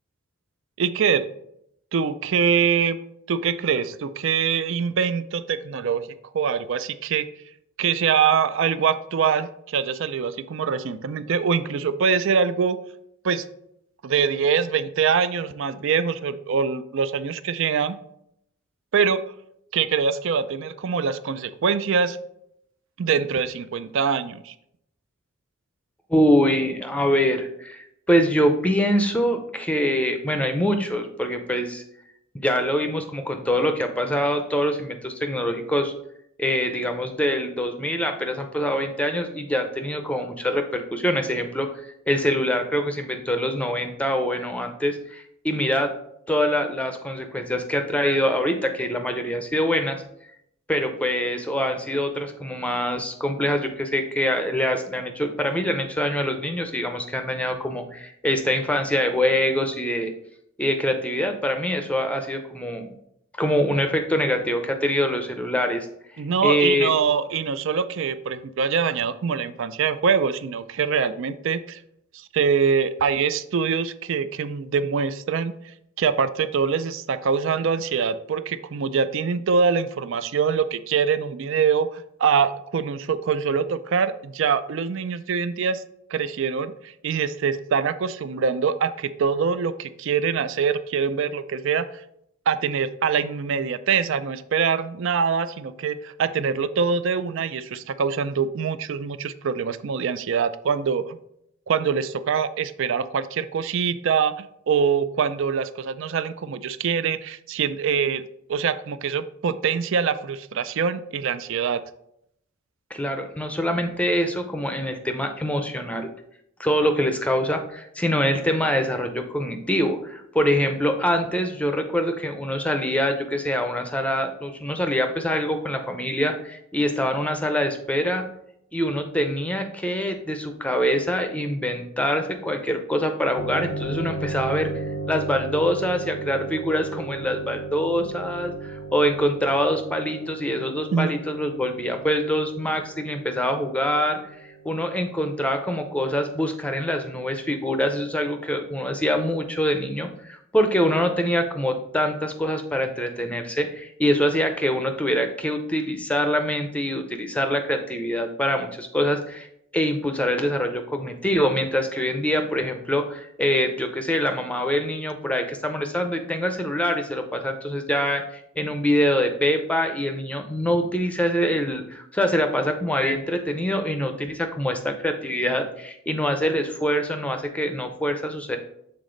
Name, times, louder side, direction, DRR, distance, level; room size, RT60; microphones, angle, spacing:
voice 1, 0.8-1.3 1.9-3.0 3.3-7.3 7.8-12.8 13.2-13.5 14.0-18.0 18.9-19.3 19.7-22.2 23.0-24.5 63.7-63.8 66.2-71.8 72.1-75.5 76.0-85.8 86.1-91.9 92.5-101.2 101.7-108.2 108.5-111.8 140.9-141.1, right 6 dB, 65° right, 13 dB, 0.4 m, -24 dB
voice 2, 26.1-31.8 32.4-35.9 36.4-45.9 46.3-50.0 50.7-60.1 60.6-62.9 63.4-65.9 66.4-66.9 112.9-116.1 116.6-128.2 128.7-144.2 144.6-159.5 159.7-178.6, equal, 5° left, 5 dB, 0.5 m, -24 dB
sound 1, 133.4-146.5, right 3 dB, 80° left, 0.8 m, -35 dB
6.8 x 4.0 x 3.8 m, 0.74 s
head